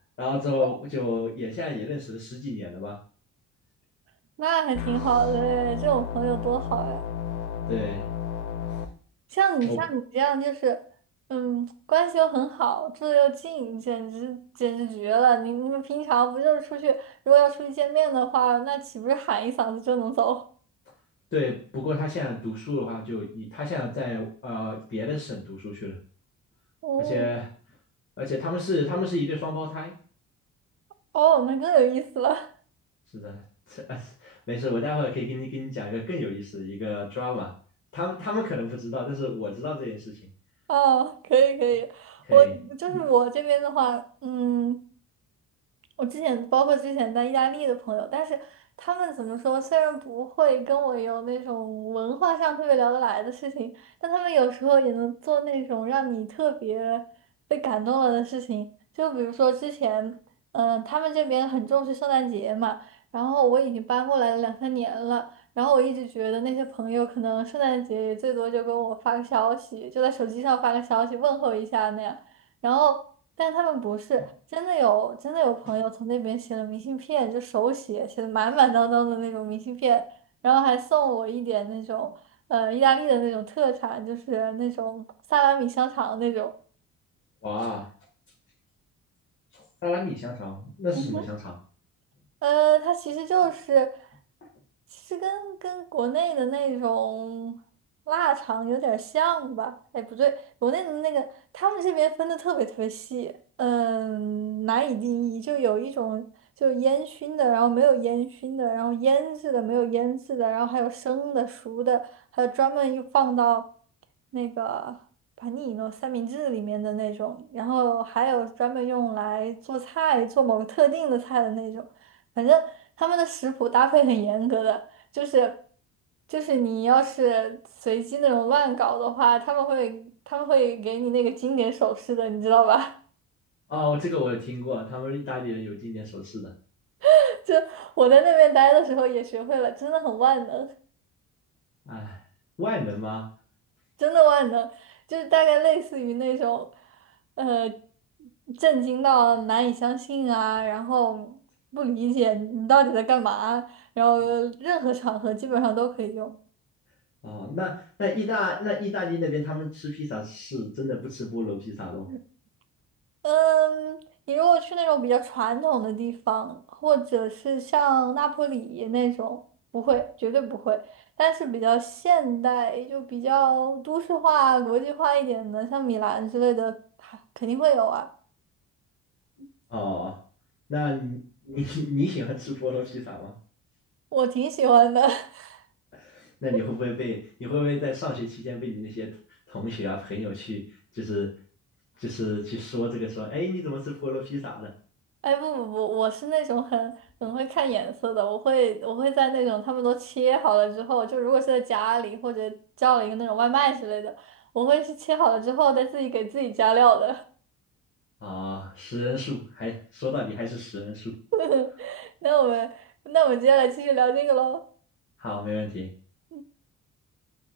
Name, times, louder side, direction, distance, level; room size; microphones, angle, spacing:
voice 1, 0.2-3.0 5.0-5.2 7.7-8.0 9.6-9.8 21.3-25.9 27.0-27.5 28.2-29.9 33.1-37.5 37.9-40.2 42.3-42.5 42.9-43.0 87.4-87.9 89.5-91.5 94.4-94.5 133.7-136.5 141.9-142.2 142.6-143.3 157.2-162.1 179.7-180.2 180.7-183.3 185.9-189.1 189.5-190.6 190.9-191.3 192.0-194.7 208.2-211.1 215.2-215.9, left 2 dB, 40° left, 1.2 m, -30 dB
voice 2, 4.4-7.0 9.3-10.8 11.3-20.4 26.8-27.3 31.1-32.5 40.7-44.8 46.0-48.5 48.8-53.7 54.0-57.0 57.5-58.7 59.0-60.2 60.5-62.8 63.1-65.3 65.6-72.2 72.6-73.0 73.4-80.1 80.4-82.1 82.5-85.0 85.3-86.5 90.9-91.2 92.4-94.0 95.1-97.6 98.1-103.3 103.6-106.3 106.6-112.1 112.4-113.7 114.3-115.0 115.4-121.8 122.4-122.7 123.0-124.8 125.1-125.6 126.3-127.6 127.8-132.9 137.0-140.7 144.0-144.7 145.1-146.7 147.4-147.8 148.2-151.4 151.7-153.7 154.0-156.4 162.1-162.2 163.2-164.0 164.3-169.4 169.7-170.8 171.2-176.8 177.0-178.1 184.1-185.6 195.2-202.5 202.8-204.1 204.5-207.2 211.3-212.7 213.1-214.6 216.3-216.4, right 9 dB, 45° right, 0.4 m, -23 dB
sound 1, 4.7-8.9, left 9 dB, 90° left, 0.6 m, -32 dB
5.8 x 2.2 x 4.0 m
cardioid pair, 90°, 30 cm